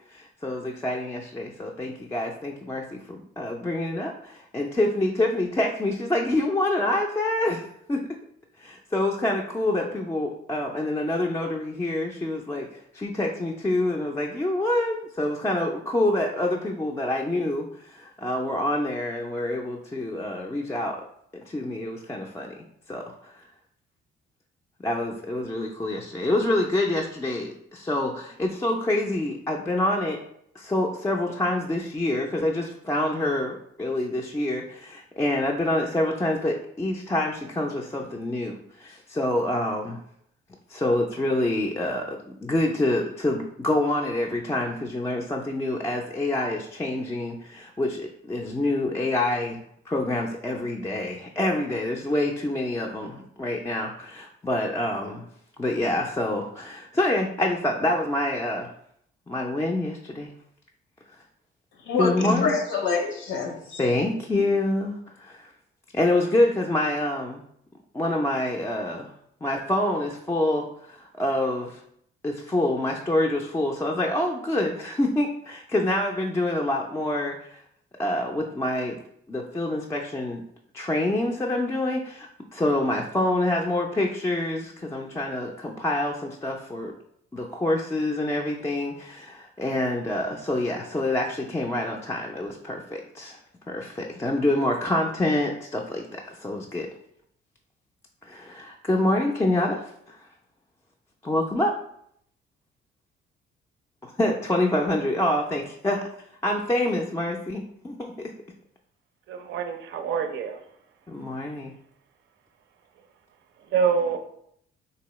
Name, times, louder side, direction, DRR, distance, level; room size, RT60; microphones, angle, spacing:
voice 1, 0.1-8.0 8.6-12.7 12.9-21.0 21.3-22.5 22.9-23.5 24.8-30.2 30.6-40.0 40.7-49.6 49.9-55.2 55.6-58.7 59.3-60.3 62.0-62.5 63.8-65.5 65.9-67.4 67.9-69.1 69.4-71.8 72.2-77.6 78.0-79.0 79.3-80.4 80.7-86.9 87.3-93.4 93.7-96.9 98.2-99.8 100.1-100.2 101.2-101.7 104.0-106.0 106.4-108.1 111.1-111.7, left 1 dB, 15° left, -1 dB, 0.4 m, -26 dB
voice 2, 61.8-63.8, left 4 dB, 80° left, 3 dB, 0.7 m, -26 dB
voice 3, 109.3-110.6 113.7-114.2, right 6 dB, 70° right, 7 dB, 0.5 m, -25 dB
3.7 x 2.7 x 3.0 m, 0.71 s
cardioid pair, 90°, 20 cm